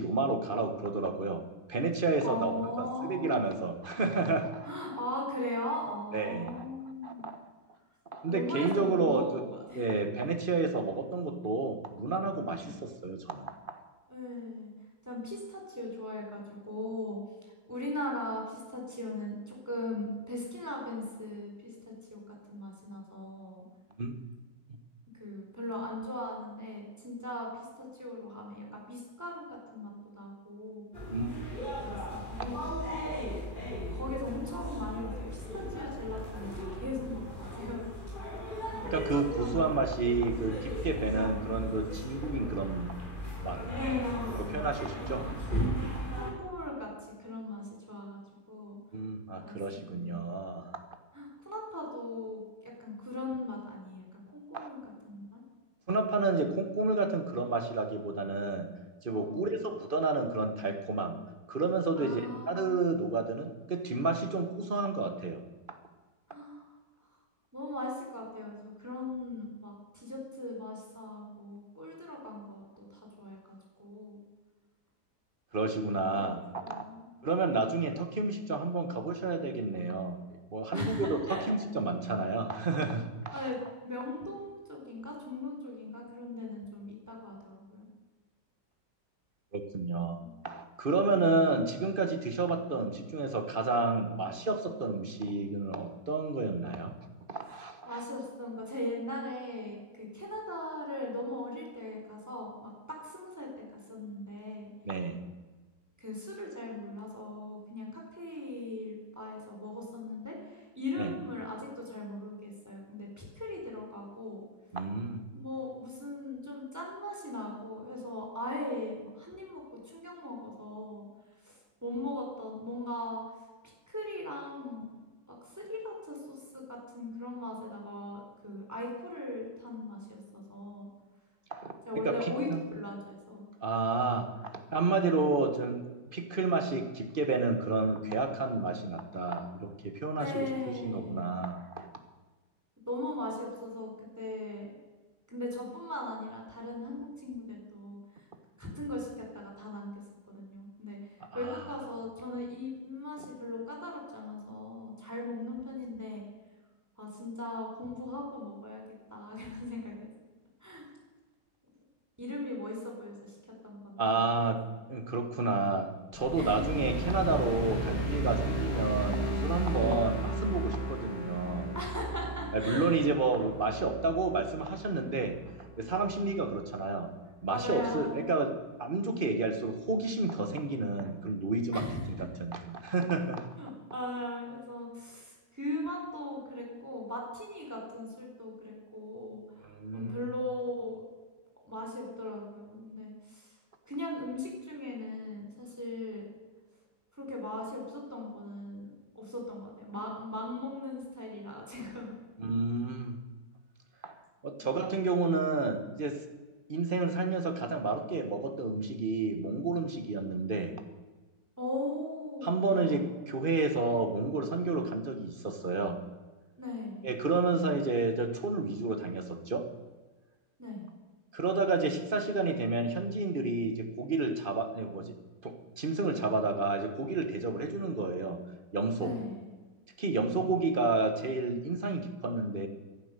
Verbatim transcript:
로마로 가라고 그러더라고요. 베네치아에서 나오는 건 어. 쓰레기라면서. 아 그래요? 네. 어. 근데 로마에서 개인적으로 그 뭐 예 베네치아에서 먹었던 것도 무난하고 맛있었어요, 저는. 네. 전 피스타치오 좋아해 가지고 우리나라 피스타치오는 쪼끔 베스킨라빈스 피스타치오 같은 맛이 나서 음. 그 별로 안 좋아하는데 진짜 피스타치오로 하면 약간 미숫가루 같은 맛도 나고 음. 그랬었고 거기서 엄청 많이 먹고 피스타치오 젤라또는 계속 먹었어요. 그러니까 그 고소한 맛이 그 깊게 배는 그런 그 진국인 그런 맛으로 네. 표현하실 수 있죠? 콩고물같이 그런 맛을 좋아해 가지고 음. 아 맛있었고 그러시군요. 쿠나파도 약간 그런 맛 아니에요? 약간 콩고물 같은 맛? 쿠나파는 이제 콩고물 같은 그런 맛이라기보다는 이제 뭐 꿀에서 묻어나는 그런 달콤함 그러면서도 이제 아. 까르르 녹아드는 그 뒷맛이 좀 고소한 것 같아요. 너무 맛있을 것 같아요. 저 그런 막 디저트 맛있어하고 꿀 들어간 것도 다 좋아해 가지고 그러시구나. 좋아했었거든요. 그러면 나중에 터키 음식점 한번 가 보셔야 되겠네요. 뭐 한국에도 터키 음식점 많잖아요. 아 예. 명동 쪽인가 종로 쪽인가 그런 데는 좀 있다고 하더라고요. 그렇군요. 그러면은 지금까지 드셔 봤던 음식 중에서 가장 맛이 없었던 음식은 어떤 거였나요? 맛이 없었던 거 제가 옛날에 그 캐나다를 너무 어릴 때 가서 막 딱 스무 살 때 갔었는데 네. 그 술을 잘 몰라서 그냥 칵테일 바에서 먹었었는데 네. 이름을 아직도 잘 모르겠어요. 근데 피클이 들어가고 음. 뭐 무슨 좀 짠맛이 나고 해서 아예 막 한 입 먹고 충격 먹어서 못 먹었던 뭔가 피클이랑 막 스리라차 소스 같은 그런 맛에다가 그 알코올을 탄 맛이었어서 제가 그러니까 원래 피클 오이도플라주에서 아 한마디로 좀 피클 맛이 깊게 배는 그런 괴악한 맛이 났다. 이렇게 표현하시고 싶으신 네. 거구나. 너무 맛이 없어서 그때 근데 저뿐만 아니라 다른 한국 친구들도 같은 걸 시켰다가 다 남겼었거든요. 근데 외국 아. 가서 저는 입맛이 별로 까다롭지 않아서 잘 먹는 편인데 '아 진짜 공부하고 먹어야겠다.' 이런 생각했어요. 이름이 멋있어 보여서 시켰던 건데 아 음 그렇구나. 저도 나중에 캐나다로 갈 기회가 생기면 술 한번 맛을 보고 싶거든요. 아 물론 이제 뭐 맛이 없다고 말씀을 하셨는데 그 사람 심리가 그렇잖아요. 맛이 없을 맞아요. 그러니까 안 좋게 얘기할수록 호기심이 더 생기는 그런 노이즈 마케팅 같은. 아 그래서 그 맛도 그랬고 마티니 같은 술도 그랬고 어 음. 별로 맛이 없더라고요. 근데 그냥 음식 중에는 사실 그렇게 맛이 없었던 거는 없었던 것 같아요. 막 막 먹는 스타일이라 지금. 음. 어 저 같은 경우는 이제 스 인생을 살면서 가장 맛없게 먹었던 음식이 몽골 음식이었는데 어 한 번은 이제 교회에서 몽골 선교를 간 적이 있었어요. 네. 예 그러면서 이제 저 초를 위주로 다녔었죠. 네. 그러다가 이제 식사 시간이 되면 현지인들이 이제 고기를 잡아 예 뭐지 도 짐승을 잡아다가 이제 고기를 대접을 해 주는 거예요, 염소. 네. 특히 염소고기가 제일 인상이 깊었는데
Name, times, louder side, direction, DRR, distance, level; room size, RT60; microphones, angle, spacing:
voice 1, 0.0-1.4 1.7-4.7 6.1-6.6 7.0-7.4 8.1-9.4 9.7-13.8 24.0-24.2 31.1-31.4 31.9-32.0 32.4-32.5 38.8-42.9 43.2-43.6 44.3-45.4 48.9-50.8 54.5-54.7 55.9-58.7 59.0-61.2 61.5-65.4 65.7-65.8 75.5-76.8 77.2-83.4 89.5-90.2 90.4-96.9 97.3-98.0 104.8-105.2 111.0-111.1 114.7-115.2 131.5-132.6 133.6-135.8 136.1-140.5 140.8-141.9 151.2-151.6 164.0-164.6 164.9-171.7 172.5-175.4 175.8-177.1 177.4-183.5 189.6-190.3 202.4-203.2 204.0-204.1 204.4-206.2 206.7-210.7 212.4-216.0 217.0-219.7 221.3-225.1 225.4-228.4 228.7-229.2 230.0-232.7, right 3 dB, 30° right, 7 dB, 1.5 m, -31 dB
voice 2, 2.2-3.4 4.7-7.3 8.3-9.9 12.6-12.8 14.1-14.7 15.1-17.2 17.7-21.7 22.1-23.6 25.2-27.5 27.8-30.9 31.5-32.6 33.0-33.2 33.9-37.9 38.7-39.7 41.1-41.4 43.8-44.7 46.1-48.2 48.5-48.8 49.4-50.2 51.1-54.8 55.0-55.4 59.1-59.6 62.0-62.8 66.3-66.6 67.5-73.4 73.8-74.2 76.1-77.1 80.7-81.4 83.3-87.9 90.2-90.3 97.9-104.7 106.0-114.4 115.3-119.6 119.9-121.1 121.4-123.2 123.9-124.9 125.3-130.9 131.9-133.5 134.7-135.0 140.0-141.3 142.9-143.9 144.2-144.7 145.3-148.0 148.6-151.0 151.3-156.2 157.0-158.8 159.1-160.1 160.6-160.9 162.2-163.4 163.6-164.5 166.3-166.7 169.8-170.1 171.7-173.1 177.5-178.2 181.7-182.1 183.6-191.0 191.6-193.5 193.9-196.3 197.1-202.1 204.6-204.8 211.6-213.0 216.6-217.1 220.6-220.8 229.0-229.5, left 1 dB, 10° right, -1 dB, 4.6 m, -39 dB
sound 1, 30.9-46.3, equal, 25° left, 4.2 m, -37 dB
sound 2, 166.1-176.6, right 1 dB, 55° left, 3.6 m, -35 dB
16.0 x 11.5 x 6.8 m, 1.3 s
omnidirectional pair, 1.9 m